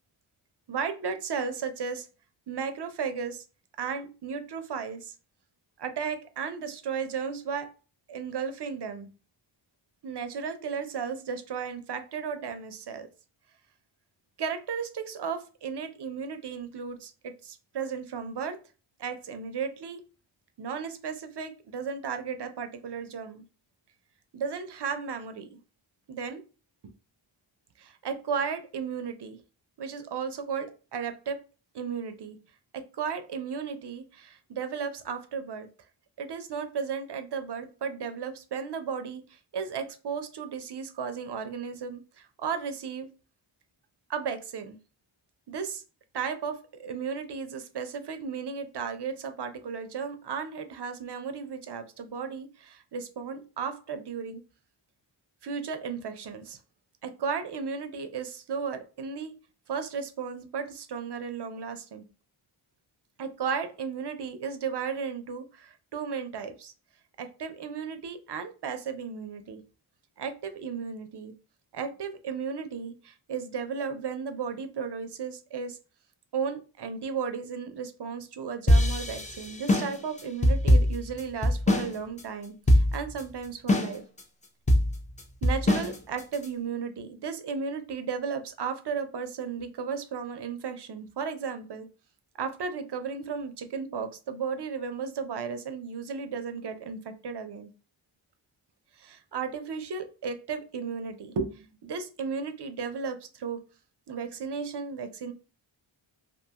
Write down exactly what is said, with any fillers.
White blood cells such as macrophages and neutrophils attack and destroy germs by engulfing them. Natural killer cells destroy infected or damaged cells. Characteristics of innate immunity includes it's present from birth, acts immediately, non-specific, doesn't target a particular germ, doesn't have memory. Then acquired immunity, which is also called adaptive immunity. Acquired immunity develops after birth. It is not present at the birth but develops when the body is exposed to disease causing organism or receive a vaccine. This type of immunity is specific, meaning it targets a particular germ and it has memory which helps the body respond after during future infections. Acquired immunity is slower in the first response but stronger and long lasting. Acquired immunity is divided into two main types: active immunity and passive immunity. Active immunity. Active immunity is developed when the body produces its own antibodies in response to a germ or vaccine. This type of immunity usually lasts for a long time and sometimes for life. Natural active immunity. This immunity develops after a person recovers from an infection. For example, after recovering from chickenpox, the body remembers the virus and usually doesn't get infected again. Artificial active immunity. This immunity develops through vaccination, vaccine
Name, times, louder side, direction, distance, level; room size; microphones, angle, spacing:
voice 1, 0.7-2.1 2.5-3.4 3.8-5.1 5.8-7.7 8.1-9.1 10.0-13.1 14.4-18.6 19.0-20.0 20.6-23.4 24.3-25.5 26.1-26.4 26.8-26.9 27.8-29.4 29.8-31.4 31.7-32.4 32.7-35.7 36.2-43.1 44.1-44.8 45.5-45.8 46.1-54.4 55.4-56.6 57.0-59.3 59.7-62.0 63.2-66.7 67.2-69.6 70.2-71.3 71.7-75.8 76.3-84.0 85.4-91.9 92.4-97.7 99.0-103.6 104.1-105.3, right 6 dB, 55° right, 0.5 m, -34 dB
sound 1, 78.7-81.9 82.2-82.3 82.7-83.2 83.7-84.2 84.7-86.5, left 1 dB, 15° left, 0.4 m, -22 dB
2.6 x 2.3 x 2.7 m
cardioid pair, 45°, 49 cm